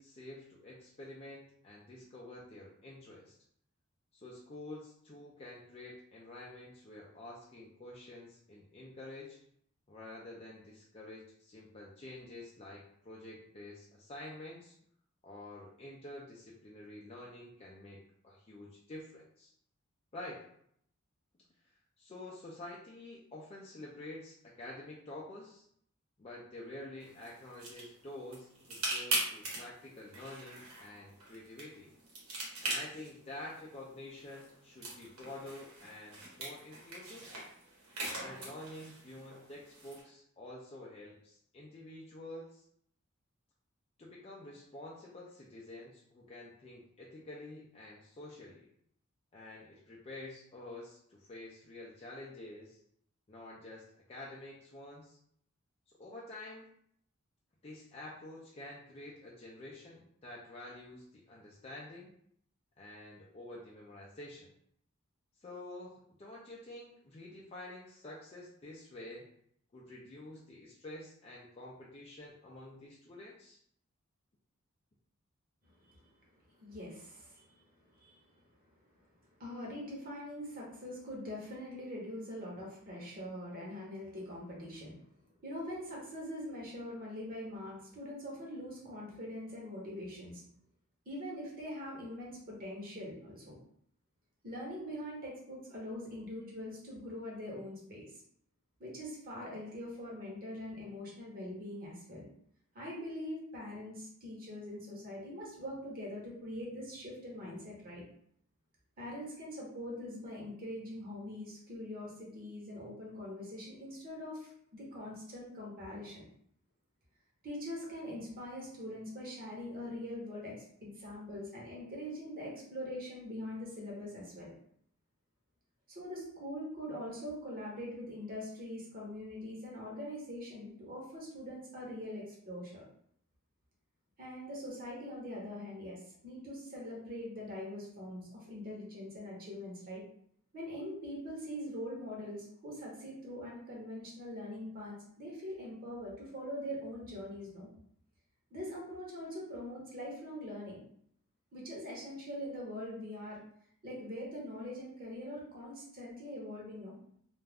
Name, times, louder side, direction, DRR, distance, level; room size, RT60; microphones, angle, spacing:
voice 1, 0.0-3.3 4.1-9.4 9.9-14.7 15.2-19.5 20.1-20.4 22.0-25.6 26.2-32.0 32.6-37.3 38.2-42.6 44.0-48.7 49.3-52.8 53.3-55.2 56.0-56.7 57.6-62.1 62.8-64.5 65.4-65.9 66.2-69.3 69.7-73.6, left 1 dB, 30° left, -4 dB, 0.4 m, -49 dB
sound 1, 27.0-40.0, right 2 dB, 80° right, 1.1 m, -42 dB
voice 2, 76.6-77.6 77.9-78.2 79.4-84.9 85.4-90.4 91.1-93.6 94.4-98.0 98.8-102.3 102.7-108.0 109.0-116.2 117.4-124.5 125.9-132.8 134.2-140.0 140.5-147.7 148.5-150.8 151.5-153.4 153.8-156.9, left 1 dB, 45° right, -3 dB, 0.9 m, -43 dB
2.4 x 2.1 x 3.4 m, 0.67 s
head